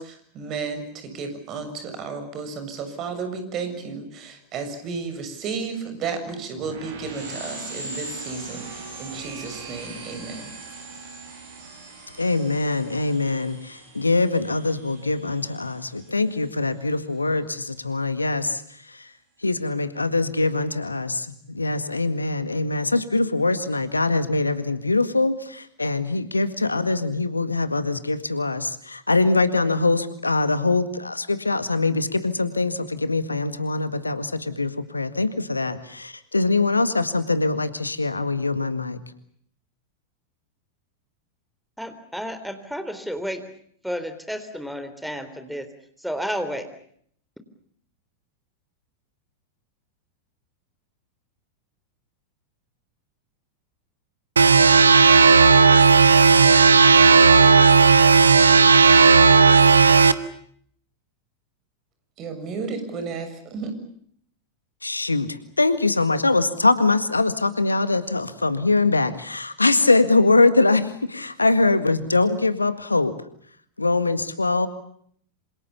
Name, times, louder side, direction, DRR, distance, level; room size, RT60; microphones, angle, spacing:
voice 1, 0.0-10.5 62.2-63.7, right 5 dB, 35° right, 8 dB, 7.1 m, -33 dB
sound 1, 6.6-16.7, right 3 dB, 55° right, 7.5 m, -40 dB
voice 2, 12.2-19.1 19.4-39.0 64.8-73.2 73.8-74.7, left 3 dB, 80° left, 13 dB, 1.8 m, -23 dB
voice 3, 41.8-43.4 43.8-45.7 46.0-46.7, equal, ahead, 9 dB, 3.6 m, -31 dB
sound 2, 54.4-60.1, right 5 dB, 75° right, 1.2 m, -13 dB
27.0 x 27.0 x 7.1 m, 0.64 s
figure-of-eight pair, 90°, 0 cm